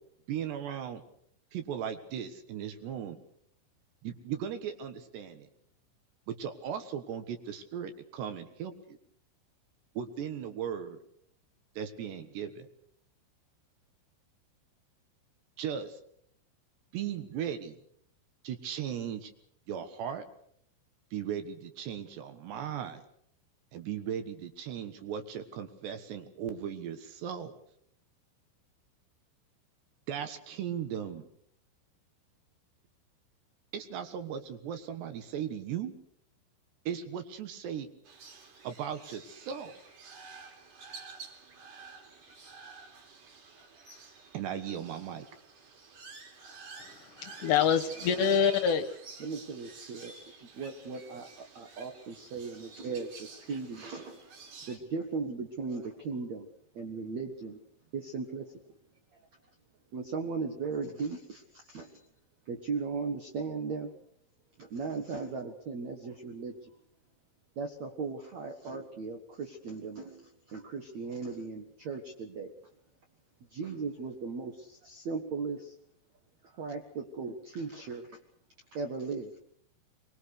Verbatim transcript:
being around people like this in this room, you, you're going to get understanding, but you're also going to get the Spirit to come and help you within the word that's being given. Just be ready to change your heart, be ready to change your mind, and be ready to change what you're confessing over yourself. That's kingdom. It's not so much what somebody say to you, it's what you say about yourself. And I yield my mic. That was good. Let me tell you what, what I, I often say in the air is kingdom. The difference between the kingdom and religion is simplicity. When someone is very deep, that you don't understand them, nine times out of ten, that's just religion. That's the whole hierarchy of Christendom and Christianity and church today. Jesus was the most simplest, practical teacher ever lived.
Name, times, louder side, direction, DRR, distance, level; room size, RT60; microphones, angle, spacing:
voice 1, 0.3-1.0 1.5-3.2 4.0-5.5 6.3-9.0 9.9-11.0 11.8-12.7 15.6-16.0 16.9-17.8 18.4-19.3 19.7-20.3 21.1-23.0 23.7-27.6 30.1-31.2 33.7-35.9 36.9-37.9 38.6-39.8 44.3-45.2, right 8 dB, 65° right, 9 dB, 3.2 m, -37 dB
sound 1, 38.1-54.8, right 4 dB, 45° right, 3.9 m, -50 dB
voice 2, 46.8-48.9, left 7 dB, 70° left, 10 dB, 3.0 m, -26 dB
voice 3, 48.0-48.4 49.2-50.1 50.4-54.2 54.7-56.5 56.7-57.6 57.9-58.5 59.9-62.0 62.4-63.9 64.6-66.7 67.5-72.5 73.5-75.7 76.4-78.2 78.7-79.3, right 4 dB, 85° right, 4 dB, 1.5 m, -37 dB
24.5 x 22.0 x 6.6 m, 0.67 s
omnidirectional pair, 5.9 m